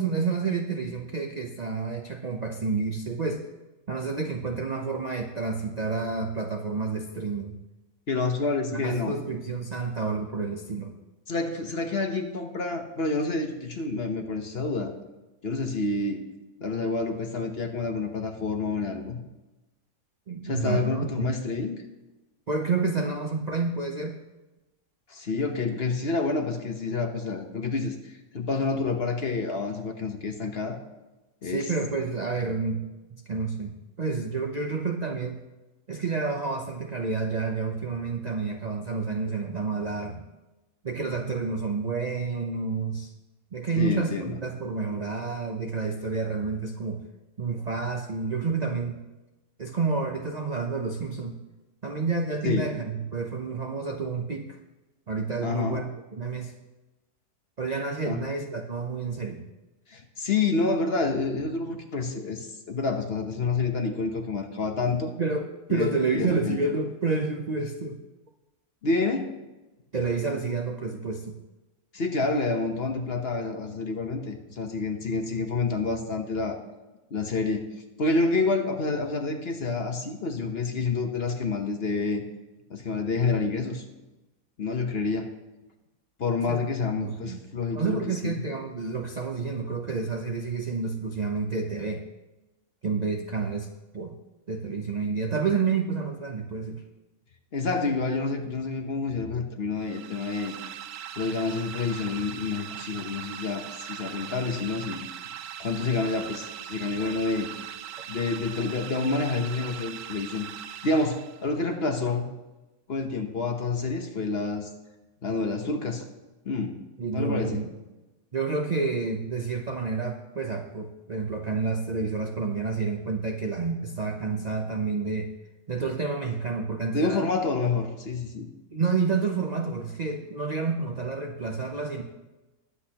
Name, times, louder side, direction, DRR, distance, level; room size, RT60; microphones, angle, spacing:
voice 1, 0.0-3.5 3.9-7.6 8.7-10.9 20.3-21.4 22.5-24.2 31.4-33.7 34.0-35.4 35.9-40.3 40.8-43.1 43.5-47.0 47.4-49.0 49.6-51.4 51.8-54.6 55.1-56.5 57.6-59.5 65.2-68.0 69.9-71.4 86.5-86.6 87.0-87.4 87.7-92.0 92.8-93.7 93.9-94.2 94.5-96.8 117.0-117.7 118.3-125.3 125.7-127.3 128.7-132.0, right 4 dB, 50° right, 4 dB, 0.5 m, -29 dB
voice 2, 8.1-9.1 11.3-14.9 15.4-16.2 16.6-19.2 20.4-21.8 25.1-30.8 31.4-31.7 43.7-44.4 52.4-52.7 55.4-55.8 58.1-58.2 59.9-65.1 65.7-66.6 68.8-69.3 71.9-76.6 77.1-77.6 78.0-82.2 82.7-83.8 84.6-85.3 86.2-88.4 97.5-100.5 101.2-105.1 105.6-107.5 108.1-110.5 110.8-112.2 112.9-114.7 115.2-116.0 116.4-116.8 117.1-117.6 126.9-128.5, left 3 dB, 45° left, 5 dB, 1.0 m, -28 dB
sound 1, 99.8-111.6, right 10 dB, 75° right, 1.1 m, -40 dB
21.0 x 8.2 x 2.9 m, 1.1 s
omnidirectional pair, 1.7 m